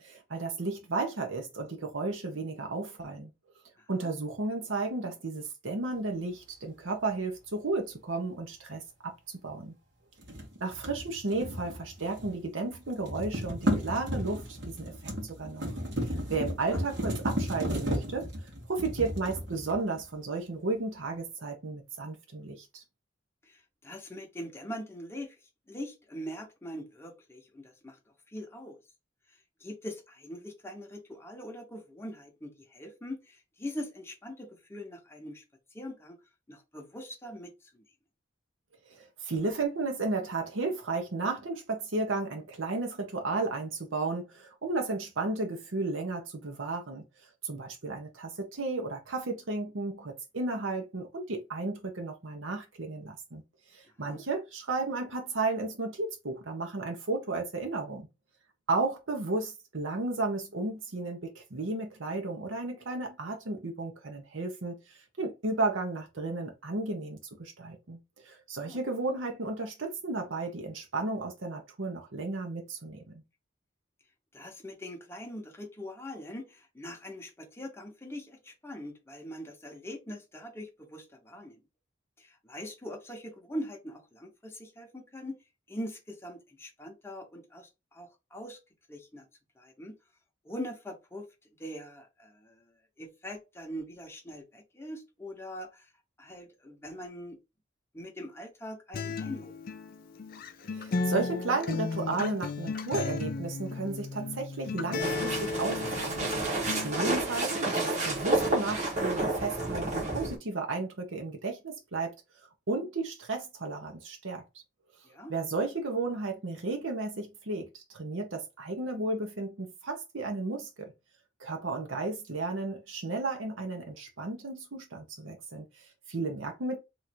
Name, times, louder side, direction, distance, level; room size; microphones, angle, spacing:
voice 1, 0.0-3.3 3.9-9.8 10.6-14.9 15.2-15.6 16.0-18.3 18.7-22.8 38.9-47.0 47.4-53.4 53.7-58.1 58.7-68.0 68.2-73.2 100.6-112.2 112.7-114.4 115.3-120.9 121.4-126.8, right 3 dB, 85° right, 0.8 m, -33 dB
sound 1, 10.2-12.5 12.7-20.0, equal, 60° right, 1.4 m, -34 dB
voice 2, 23.4-25.4 25.7-28.0 28.3-28.8 29.6-35.4 35.7-36.2 36.5-37.8 54.0-54.2 68.6-68.8 74.3-81.6 82.2-85.4 85.7-88.6 88.9-89.3 89.6-89.9 90.4-91.3 91.6-92.6 93.0-95.9 96.2-97.4 97.9-99.5 115.0-115.3, equal, 15° left, 0.8 m, -42 dB
Acoustic guitar, 98.9-106.9, left 4 dB, 50° left, 0.4 m, -35 dB
sound 2, 105.0-110.4, right 2 dB, 40° right, 1.3 m, -30 dB
3.0 x 2.6 x 4.3 m
head